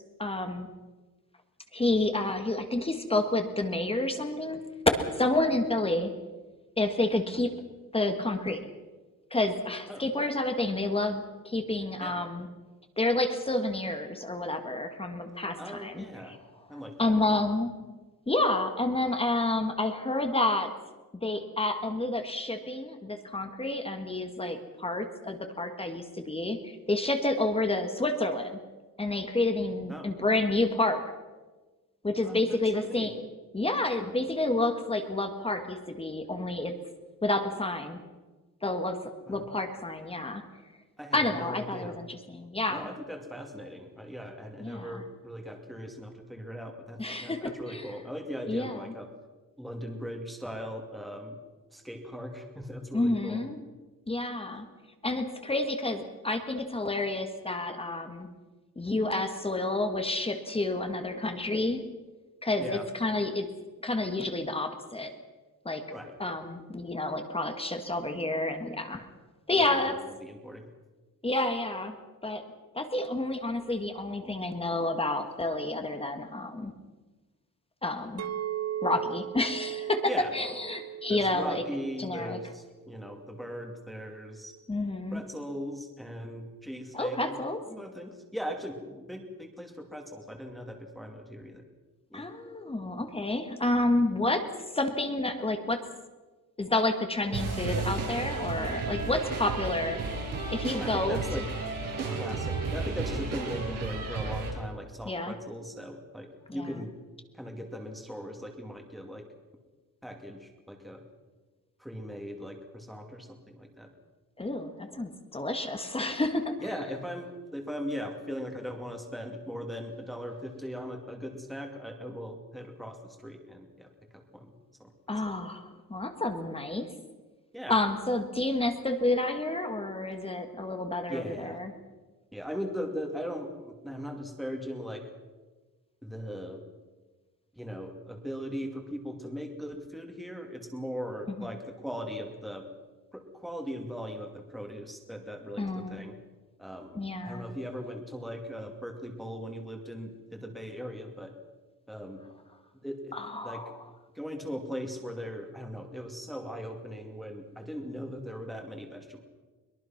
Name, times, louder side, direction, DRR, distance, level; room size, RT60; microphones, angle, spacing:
voice 1, 0.2-0.7 1.7-4.6 5.1-6.1 6.8-7.5 7.9-8.6 9.3-12.5 13.0-16.4 17.0-17.7 18.3-20.7 21.1-28.6 29.0-31.0 32.0-33.1 33.5-36.7 37.2-38.0 38.6-40.4 41.1-42.9 44.6-45.0 47.0-47.9 48.5-48.8 52.9-53.6 54.1-54.6 55.0-58.3 58.7-61.8 62.4-63.5 63.8-65.1 65.6-65.8 66.2-69.1 69.5-69.9 71.2-71.9 72.2-72.4 72.7-76.7 77.8-78.2 78.8-81.6 82.0-82.4 84.7-85.2 86.9-87.6 92.1-94.4 94.7-95.8 96.6-100.0 100.5-101.2 105.0-105.3 106.5-106.7 114.4-116.5 125.1-126.9 127.7-131.7 141.3-141.5 145.6-146.0 146.9-147.4 153.1-153.8, left 2 dB, 15° left, 6 dB, 1.7 m, -29 dB
voice 2, 15.6-16.4 16.7-17.4 29.9-30.1 32.2-33.1 39.3-39.4 41.0-42.0 42.7-49.1 49.6-51.4 51.7-53.4 62.6-62.8 65.9-66.1 69.6-70.7 80.0-80.3 81.1-84.5 85.1-87.4 87.7-91.6 92.1-92.3 100.8-101.5 102.0-106.9 107.3-109.3 110.0-111.0 111.8-113.9 116.6-124.5 124.8-124.9 125.2-125.3 127.5-127.8 131.1-131.6 132.3-135.1 136.0-136.6 137.5-142.7 143.1-146.2 146.6-151.3 151.9-152.2 152.8-153.2 153.4-153.6 154.1-159.2, equal, ahead, 2 dB, 2.5 m, -39 dB
Chink clink, 78.2-82.5 83.0-83.4, right 10 dB, 50° right, 0.8 m, -37 dB
sound 1, 97.3-104.5, right 3 dB, 80° right, 6.4 m, -33 dB
23.0 x 22.0 x 5.9 m, 1.2 s
wide cardioid pair, 160°, 33 cm